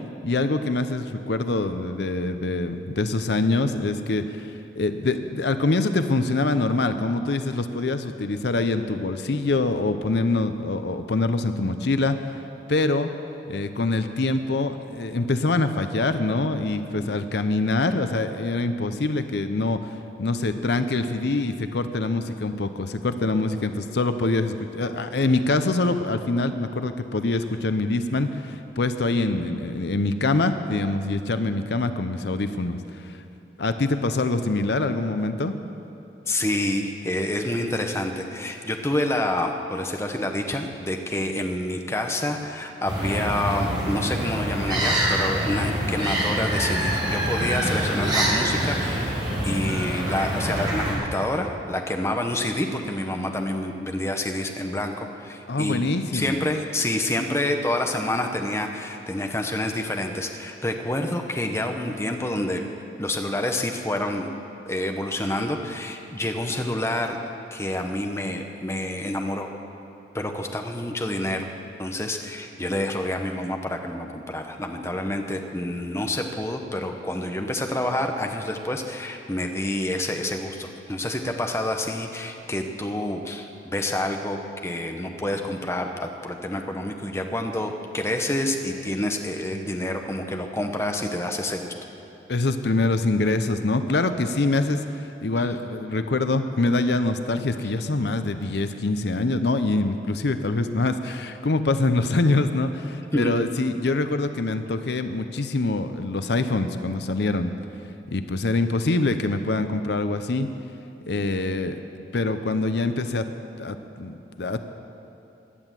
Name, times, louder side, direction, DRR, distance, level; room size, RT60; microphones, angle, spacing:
voice 1, 0.2-12.2 12.7-13.1 13.5-33.2 33.6-35.5 55.5-56.5 92.3-107.5 108.1-110.5 111.0-111.8 112.1-113.2 113.6-114.6, left 2 dB, 70° left, 9 dB, 0.6 m, -24 dB
voice 2, 36.3-55.9 56.1-62.6 63.0-64.3 64.6-67.2 67.5-69.5 70.1-71.5 71.8-91.7 103.1-103.4, left 1 dB, 15° left, 4 dB, 0.9 m, -28 dB
sound 1, 42.8-50.9, right 1 dB, 25° right, 4.2 m, -25 dB
17.0 x 11.0 x 7.5 m, 2.8 s
head